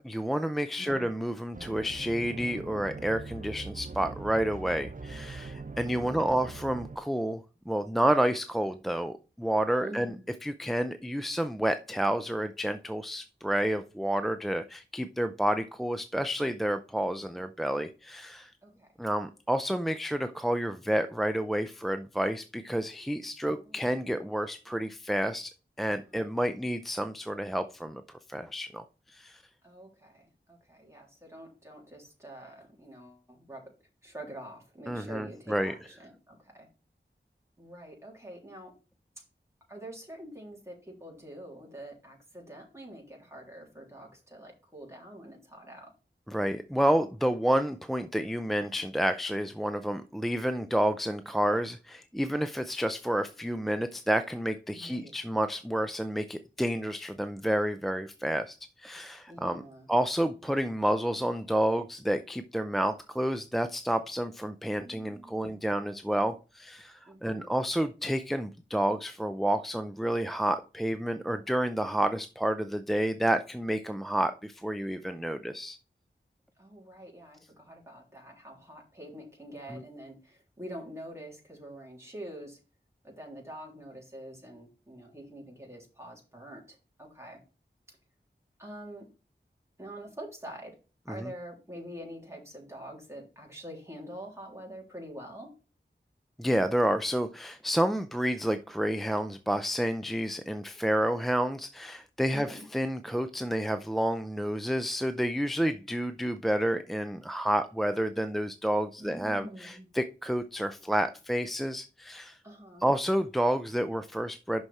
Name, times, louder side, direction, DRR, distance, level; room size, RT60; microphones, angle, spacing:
voice 1, 0.0-7.4 7.7-10.1 10.4-18.5 19.0-25.5 25.8-28.0 28.3-28.8 29.1-29.4 34.9-35.7 46.3-59.6 59.9-75.8 79.7-79.8 91.1-91.3 96.4-112.4 112.8-114.6, right 1 dB, ahead, 9 dB, 0.5 m, -30 dB
sound 1, 1.5-7.0, right 3 dB, 45° right, 0.6 m, -42 dB
voice 2, 9.8-10.2 17.4-17.5 18.6-18.9 23.5-23.8 26.0-26.2 29.6-33.7 34.0-36.7 37.6-38.7 39.2-39.3 39.7-45.9 54.7-55.1 59.3-59.9 64.8-65.7 67.1-67.5 76.6-82.6 83.0-87.4 87.9-88.0 88.6-89.1 89.8-90.8 91.1-95.5 102.3-102.7 109.0-109.9 112.4-112.9, right 1 dB, 15° right, -1 dB, 3.3 m, -46 dB
6.4 x 6.1 x 4.2 m, 0.32 s
wide cardioid pair, 60°, 19 cm